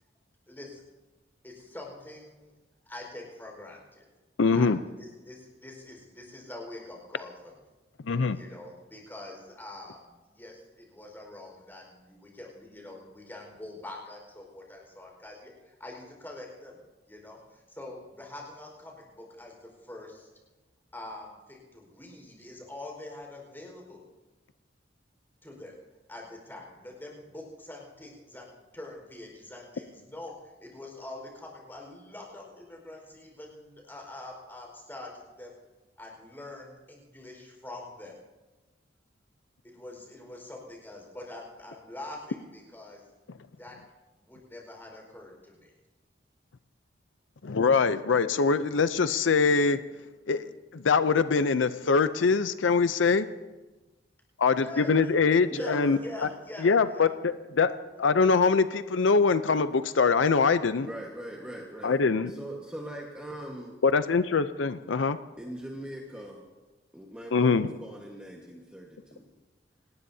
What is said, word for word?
Listen, it's something I take for granted. Mm-hmm. This, this, this is this is a wake-up call for me, mm-hmm. you know, because um, yes, it was a wrong that we can, you know, we can go back and so forth and so on. Because I used to collect them, you know. So having a comic book as the first um, thing to read is all they had available to them at the time. But them books and things and turn pages and things, no, it was all the comic book. A lot of immigrants even uh, uh, uh, started them and learned English from them. It was it was something else. But I'm, I'm laughing because that would never have occurred to me. Right, right. So we're, let's just say it, that would have been in the thirties, can we say? Or just given his age, yeah, and yeah, yeah. yeah but th that I don't know how many people know when comic books started. I know I didn't. Right, right, right, right. I didn't. So, so like, um. But that's interesting. Uh huh. In Jamaica, my mom mm-hmm. was born in nineteen thirty-two.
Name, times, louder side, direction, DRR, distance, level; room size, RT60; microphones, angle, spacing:
voice 1, 0.5-0.8 1.4-2.5 2.9-4.0 4.5-7.5 8.3-16.8 17.1-20.3 20.9-24.0 25.4-25.7 26.1-30.3 30.6-35.5 36.0-38.1 39.6-43.0 43.6-43.8 44.2-45.7 54.5-55.1 55.5-57.1, left 2 dB, 10° left, 0 dB, 4.7 m, -44 dB
voice 2, 4.4-4.8 8.1-8.4 47.4-49.8 50.3-50.4 50.7-53.3 54.4-56.0 56.6-57.7 58.0-60.9 61.8-62.3 63.8-65.2 67.3-67.7, left 4 dB, 90° left, 12 dB, 0.6 m, -23 dB
voice 3, 55.5-56.3 60.8-62.0 62.3-63.8 65.4-66.4 66.9-69.3, right 1 dB, 5° right, -2 dB, 1.4 m, -40 dB
27.0 x 19.0 x 2.8 m, 1.2 s
head